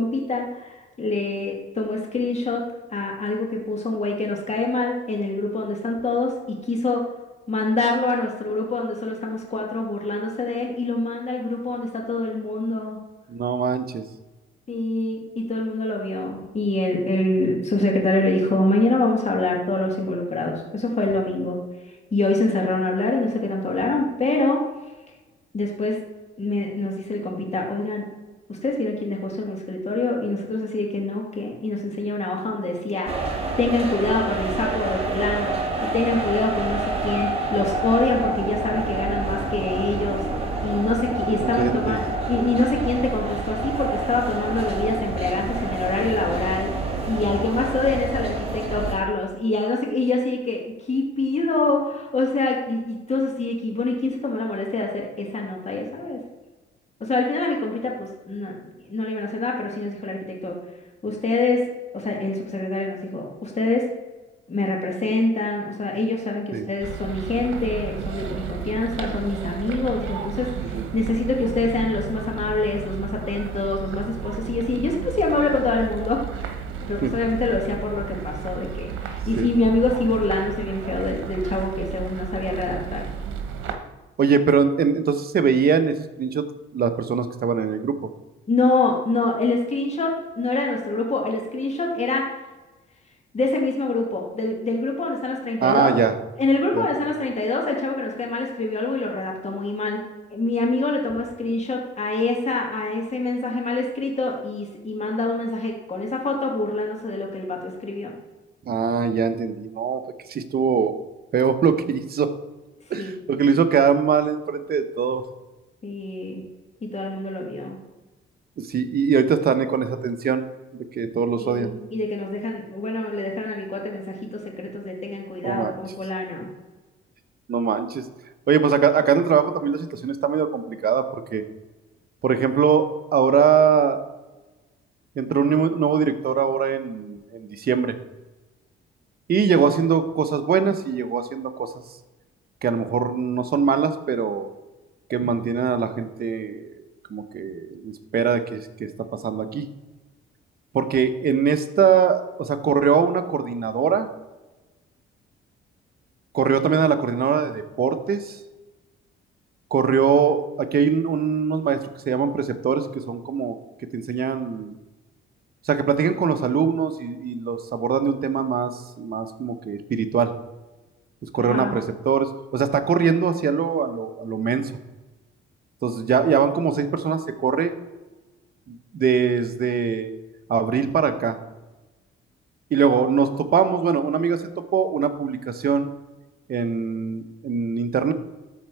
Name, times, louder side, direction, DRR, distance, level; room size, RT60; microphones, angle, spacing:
voice 1, 0.0-2.6 2.9-7.0 7.5-13.0 14.7-21.6 22.1-24.6 25.5-26.0 26.4-28.1 28.5-40.2 40.6-46.7 47.1-56.2 57.0-58.5 58.9-60.6 61.0-61.6 61.9-63.9 64.5-76.6 76.9-83.0 88.5-92.3 93.3-95.9 96.4-100.0 100.3-108.1 113.0-113.4 115.8-116.4 116.8-117.8 121.4-126.5 171.4-171.8, left 2 dB, 35° left, 0 dB, 2.8 m, -25 dB
voice 2, 13.3-14.0 41.4-42.0 66.5-66.7 70.6-70.8 77.0-77.1 79.4-79.5 84.2-86.5 86.7-88.0 95.6-96.1 96.7-96.9 108.7-110.0 110.3-111.0 111.3-112.3 112.9-115.2 118.6-120.5 120.7-121.7 125.4-125.7 127.5-128.0 128.5-131.4 132.2-134.0 135.2-138.0 139.3-141.7 142.6-144.5 145.1-146.8 147.1-149.7 150.7-154.1 156.3-158.4 159.7-161.8 162.1-163.6 163.9-164.7 165.6-170.3 171.3-174.7 175.8-177.7 178.7-180.1 180.5-181.4 182.7-184.4 184.7-185.9 186.5-188.1, right 6 dB, 50° right, 10 dB, 0.9 m, -22 dB
sound 1, 33.1-48.9, right 2 dB, 30° right, 2.1 m, -27 dB
sound 2, 66.8-83.8, right 7 dB, 90° right, 1.1 m, -32 dB
13.0 x 4.4 x 4.7 m, 1.1 s
cardioid pair, 90°, 20 cm